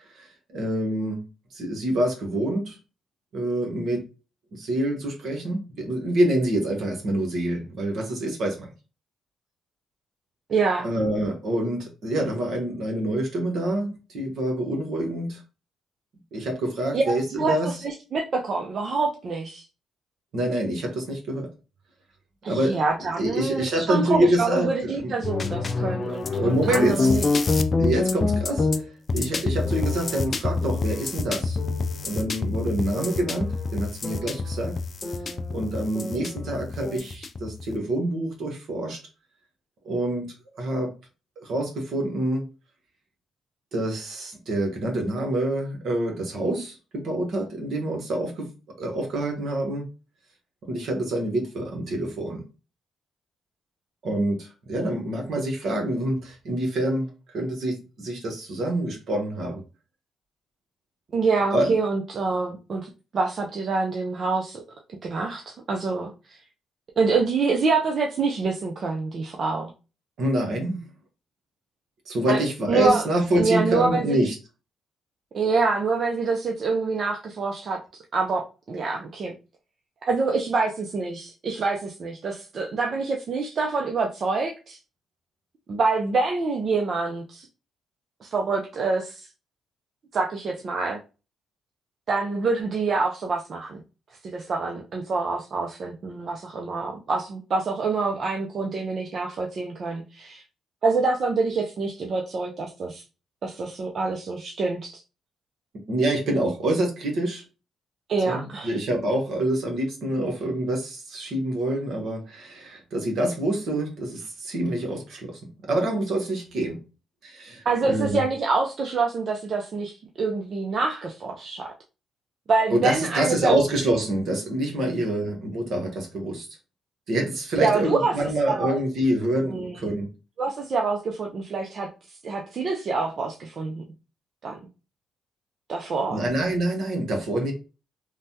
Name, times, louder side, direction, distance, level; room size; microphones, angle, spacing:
voice 1, 0.2-1.3 1.5-2.8 3.3-4.0 4.5-8.7 10.8-15.4 16.3-17.7 20.3-21.5 22.5-22.8 23.2-25.1 26.3-27.2 27.8-28.7 29.1-31.6 32.0-34.8 35.5-39.0 39.8-40.9 41.4-42.4 43.7-48.5 48.8-49.8 50.6-52.4 54.0-59.6 61.5-61.7 70.2-70.9 72.1-74.3 105.9-107.4 108.3-116.8 117.2-118.2 122.7-126.5 127.1-130.1 136.1-137.5, right 1 dB, 70° right, 1.1 m, -26 dB
voice 2, 10.5-10.9 16.9-19.6 22.4-27.4 61.1-64.6 65.0-66.4 67.0-69.7 72.3-73.1 73.4-74.2 75.3-77.8 78.1-78.4 78.7-79.3 80.0-84.8 85.7-87.5 88.2-89.3 90.1-91.0 92.1-93.8 94.2-100.4 100.8-103.0 103.4-105.0 108.1-108.8 117.7-121.7 122.5-123.6 127.6-128.1 128.5-128.8 129.5-129.9 130.4-133.8 134.4-134.6 135.7-136.2, right 4 dB, 50° right, 0.5 m, -26 dB
sound 1, 25.2-37.8, left 3 dB, 35° left, 0.3 m, -27 dB
sound 2, 29.6-31.1 31.6-32.1 32.9-34.6 35.0-36.6 36.8-37.0, left 1 dB, 20° left, 0.9 m, -38 dB
3.2 x 2.2 x 2.7 m
cardioid pair, 90°, 0 cm